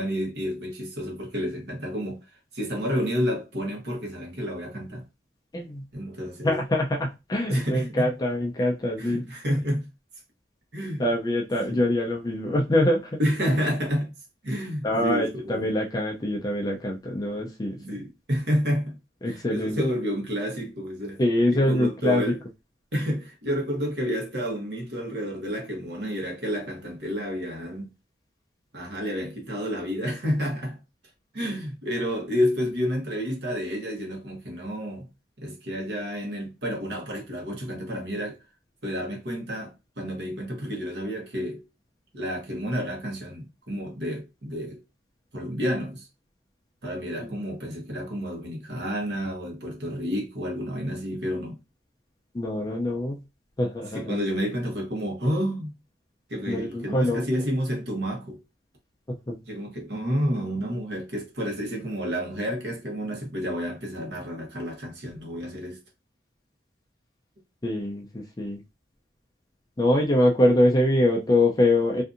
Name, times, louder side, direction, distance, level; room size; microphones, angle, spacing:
voice 1, 0.0-2.2 2.5-5.0 5.9-6.6 7.5-8.1 9.0-9.9 10.7-11.0 11.7-11.9 13.2-14.1 14.4-15.7 17.8-19.0 19.3-21.2 21.5-22.4 22.9-27.9 28.7-30.8 31.3-35.1 35.4-38.4 38.8-41.6 42.1-44.8 45.3-46.1 46.8-51.6 53.9-55.7 56.3-58.4 59.5-65.8, equal, 70° right, 1.1 m, -30 dB
voice 2, 5.5-5.8 6.4-9.2 11.0-13.2 14.8-18.0 19.2-19.8 21.2-22.3 47.2-47.3 52.3-53.2 53.6-54.2 56.5-57.3 59.3-59.4 67.6-68.6 69.8-72.0, left 1 dB, 20° left, 0.4 m, -24 dB
2.6 x 2.5 x 2.4 m
head